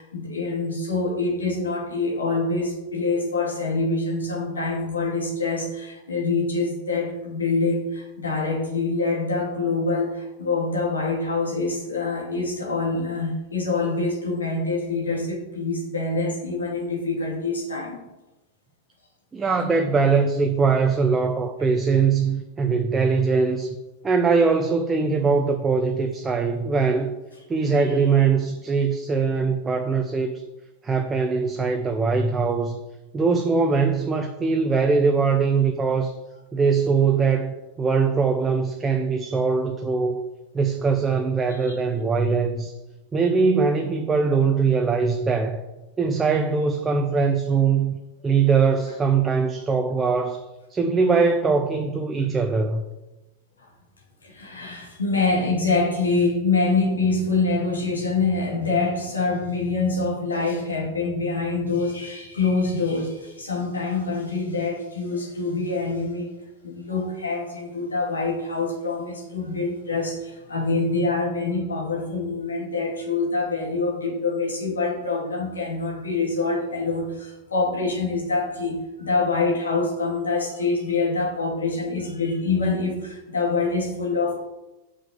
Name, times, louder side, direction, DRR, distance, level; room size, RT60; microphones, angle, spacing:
voice 1, 0.0-18.0 27.9-28.1 41.6-41.7 53.6-53.7 54.2-66.3 66.6-84.4, left 3 dB, 75° left, -1 dB, 2.2 m, -25 dB
voice 2, 19.3-23.7 24.0-27.1 27.5-30.4 30.8-32.8 33.1-36.1 36.5-40.2 40.5-42.7 43.1-45.6 46.0-48.0 48.2-50.4 50.7-52.8, right 5 dB, 15° right, 5 dB, 0.7 m, -21 dB
5.9 x 5.5 x 6.9 m, 1.0 s
figure-of-eight pair, 90°, 0 cm